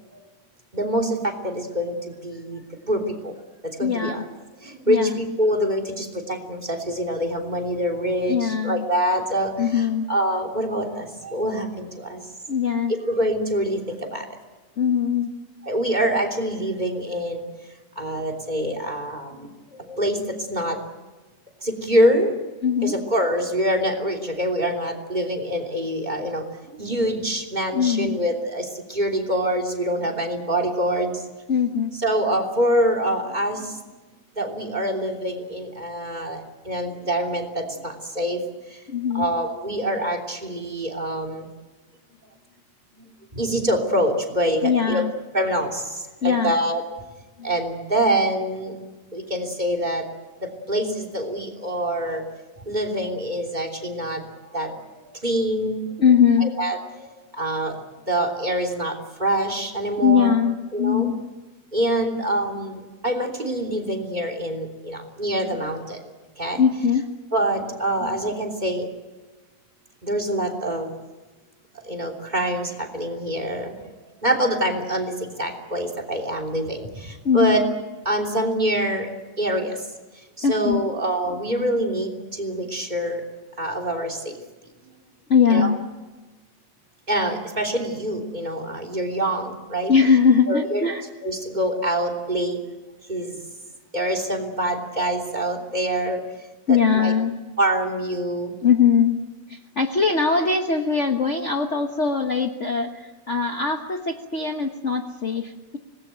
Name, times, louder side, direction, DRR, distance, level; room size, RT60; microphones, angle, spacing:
voice 1, 0.7-3.3 3.6-4.2 4.6-12.2 12.9-14.4 15.6-17.4 17.9-20.8 21.6-22.3 22.8-31.2 32.0-33.8 34.3-38.4 38.7-38.8 39.1-41.5 43.0-45.0 45.3-46.8 47.4-48.8 49.1-50.1 50.4-52.2 52.6-54.2 54.5-56.0 56.4-57.8 58.1-60.4 60.7-61.1 61.7-66.0 66.4-66.6 67.3-68.9 70.0-70.9 71.8-73.7 74.2-77.6 78.0-79.1 79.4-79.8 80.4-83.2 83.6-84.4 84.8-84.9 85.5-85.7 87.1-89.9 90.5-90.9 91.2-92.6 93.1-93.4 93.9-96.2 96.7-97.1 97.6-98.5, right 1 dB, 15° right, 7 dB, 3.0 m, -25 dB
voice 2, 3.8-4.2 4.8-5.2 8.3-8.9 9.6-10.1 12.5-12.9 14.8-15.3 22.6-23.0 27.7-28.2 31.5-31.9 38.9-39.3 44.6-45.1 46.2-46.5 47.4-47.5 56.0-56.5 60.0-61.2 66.5-67.0 68.0-68.2 77.2-77.6 80.4-80.8 81.3-81.4 85.3-85.8 89.9-91.0 96.7-97.3 98.6-99.2 99.5-105.8, left 6 dB, 50° left, 4 dB, 0.8 m, -21 dB
25.5 x 20.0 x 9.1 m, 1.2 s
omnidirectional pair, 3.3 m